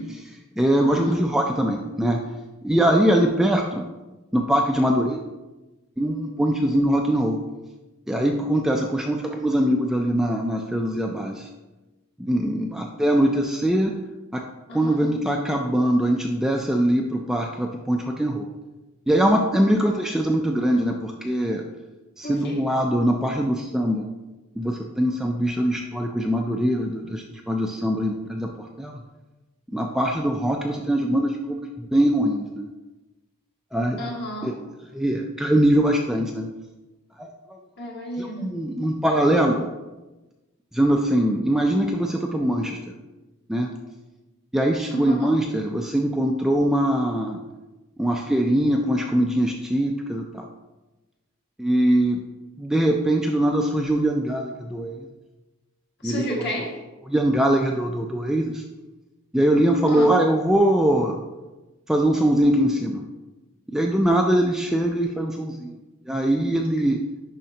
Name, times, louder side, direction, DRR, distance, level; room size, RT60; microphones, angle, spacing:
voice 1, 0.0-2.3 2.6-3.8 4.3-5.2 6.0-7.4 8.1-11.5 12.2-14.0 14.3-14.5 14.7-18.5 19.1-21.6 22.2-24.1 24.6-29.0 29.7-32.7 33.7-34.1 34.4-34.6 34.9-36.5 37.2-37.3 38.2-39.7 40.7-42.8 43.5-43.8 44.5-47.4 48.0-50.5 51.6-52.2 52.6-55.1 56.0-56.5 57.1-58.6 59.3-61.2 61.9-63.1 63.7-65.7 66.1-67.0, right 1 dB, ahead, 1 dB, 0.3 m, -22 dB
voice 2, 0.8-1.1 14.7-15.1 22.2-22.6 34.0-34.6 37.8-38.5 44.9-45.3 56.0-56.8 59.9-60.1, equal, 50° left, -4 dB, 1.8 m, -31 dB
11.0 x 4.3 x 2.8 m, 1.1 s
head